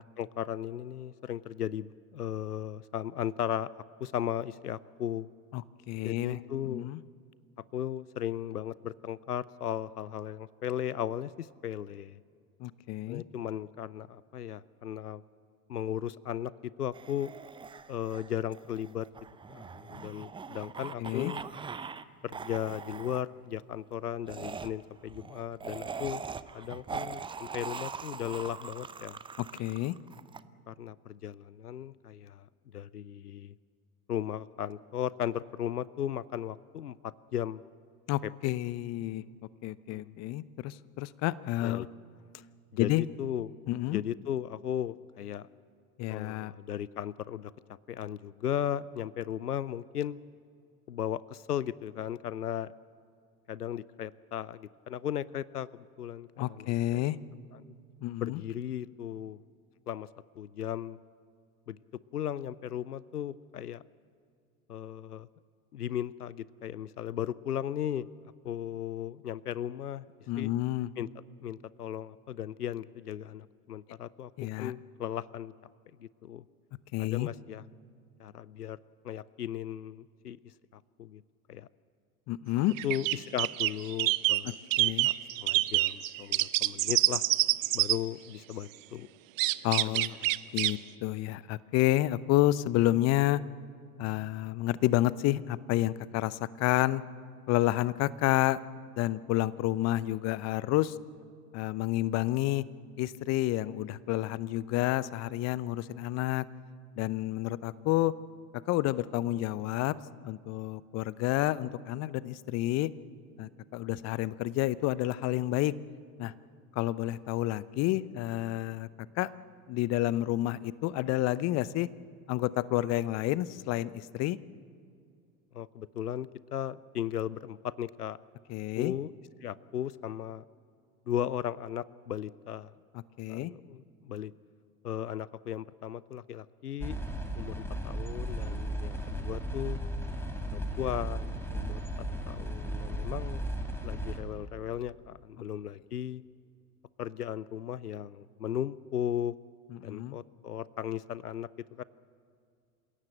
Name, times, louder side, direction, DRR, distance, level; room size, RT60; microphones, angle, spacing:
voice 1, 0.2-3.7 4.0-5.3 6.0-6.9 7.7-12.2 13.1-15.2 15.7-17.3 17.9-19.1 19.5-21.4 22.2-26.2 26.5-29.2 30.7-32.5 32.7-33.5 34.1-37.6 38.2-38.6 39.9-40.1 41.6-41.9 42.7-43.5 43.9-45.5 46.1-47.5 47.9-50.2 50.9-52.7 53.5-57.0 57.5-57.7 58.2-59.4 59.9-60.1 60.4-61.0 61.7-61.8 62.1-63.8 64.7-65.3 65.7-68.1 68.4-70.1 70.4-70.5 71.0-71.1 71.4-74.3 74.6-75.5 76.0-76.4 77.0-77.6 78.2-78.8 79.0-80.4 80.7-81.2 81.5-81.7 82.8-84.6 85.0-85.1 85.4-87.2 87.7-89.1 89.8-89.9 125.5-128.2 128.8-129.1 129.4-130.4 131.1-132.7 133.3-134.3 134.8-137.0 137.4-139.8 140.5-141.8 142.3-143.5 143.8-146.2 147.0-149.4 149.8-151.5 151.8-151.9, left 10 dB, 85° left, 21 dB, 0.6 m, -36 dB
voice 2, 5.5-7.0 12.6-13.2 21.0-21.3 29.4-29.9 38.1-39.2 39.6-41.9 42.8-43.0 43.7-44.0 46.0-46.5 56.4-57.2 58.0-58.4 70.3-70.9 74.4-74.7 76.9-77.3 82.3-82.7 84.8-85.1 89.6-90.1 90.5-93.4 94.0-97.0 97.5-98.6 99.0-101.0 101.5-102.6 103.0-106.5 107.0-108.1 108.7-109.9 110.2-112.9 113.4-115.7 116.2-116.3 116.8-118.9 119.2-119.3 119.7-121.9 122.3-124.4 128.5-128.9 133.2-133.5 149.8-150.2, left 16 dB, 35° left, 19 dB, 0.7 m, -29 dB
sound 1, 16.9-22.0 22.3-23.2 24.3-30.4, right 5 dB, 10° right, 0.6 m, -42 dB
sound 2, 82.7-88.0 89.4-90.7, right 18 dB, 60° right, 0.8 m, -27 dB
sound 3, 136.8-144.2, right 1 dB, 5° left, 2.9 m, -35 dB
27.5 x 16.5 x 7.8 m, 2.3 s
figure-of-eight pair, 75°, 45 cm